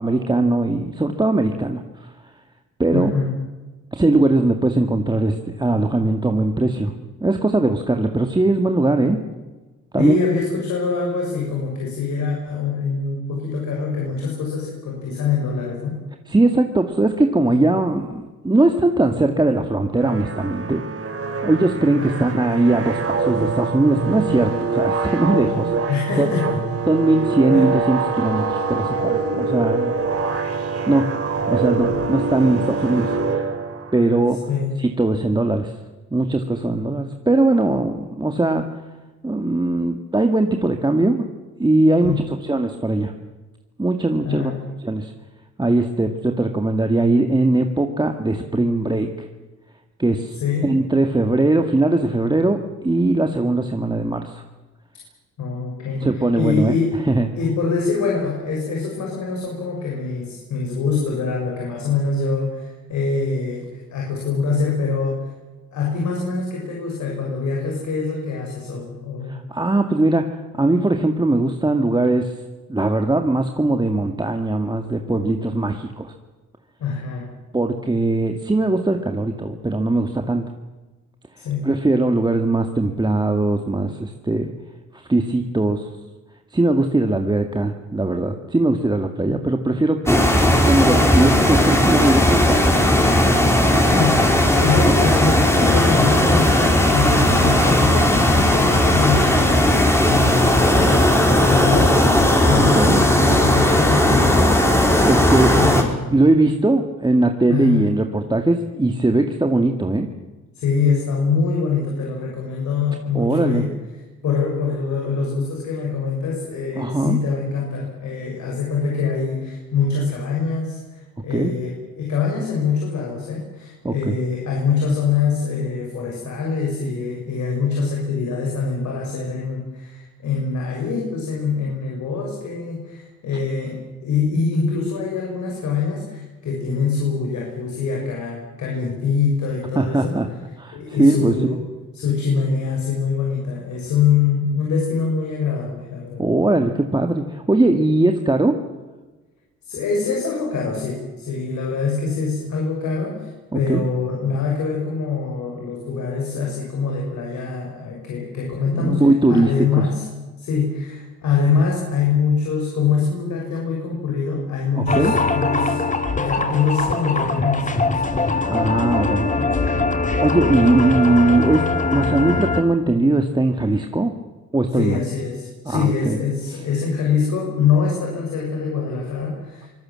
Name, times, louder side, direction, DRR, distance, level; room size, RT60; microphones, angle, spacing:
voice 1, 0.0-2.1 2.8-3.1 3.9-6.9 7.2-9.2 9.9-10.2 16.3-20.8 21.4-25.9 26.2-26.3 26.9-29.9 30.9-31.1 31.5-33.4 33.9-34.4 34.8-35.7 36.1-38.6 39.2-41.3 41.6-42.1 42.4-43.1 43.8-44.5 44.8-45.1 45.6-49.3 50.0-50.4 50.6-54.4 56.0-56.8 57.1-57.3 69.3-70.3 70.6-72.3 72.7-76.1 77.5-80.4 81.6-84.5 84.9-85.9 86.5-90.4 90.6-92.7 94.9-95.0 102.5-103.0 104.9-105.5 106.1-110.1 113.1-113.6 116.8-117.2 121.3-121.5 123.8-124.1 139.8-140.3 140.6-141.6 146.2-148.6 153.5-153.8 158.7-159.9 164.8-165.2 168.3-169.3 170.2-171.7 171.9-174.1 174.5-175.0 175.7-176.2, right 2 dB, 15° right, 5 dB, 2.0 m, -20 dB
voice 2, 2.9-3.3 10.0-16.0 22.0-22.3 25.9-26.5 27.5-27.7 31.9-32.0 34.5-34.8 44.2-44.6 50.4-50.7 55.4-57.0 57.4-65.3 65.7-69.4 76.8-77.3 81.4-81.7 89.2-89.3 92.5-92.7 93.7-99.4 100.1-101.1 101.5-104.5 105.5-105.7 106.0-106.1 107.5-107.8 110.5-113.8 114.2-140.2 140.7-141.6 141.9-146.3 149.6-160.1 160.4-165.8 166.2-168.5 169.4-169.6 174.7-179.7, left 5 dB, 70° left, -1 dB, 7.0 m, -24 dB
sound 1, 20.0-34.1, right 4 dB, 50° right, 4.1 m, -24 dB
sound 2, 90.1-105.8, left 1 dB, 10° left, 5.2 m, -16 dB
sound 3, 164.9-172.6, left 3 dB, 25° left, 2.5 m, -22 dB
25.5 x 19.5 x 7.7 m, 1.2 s
cardioid pair, 90°, 30 cm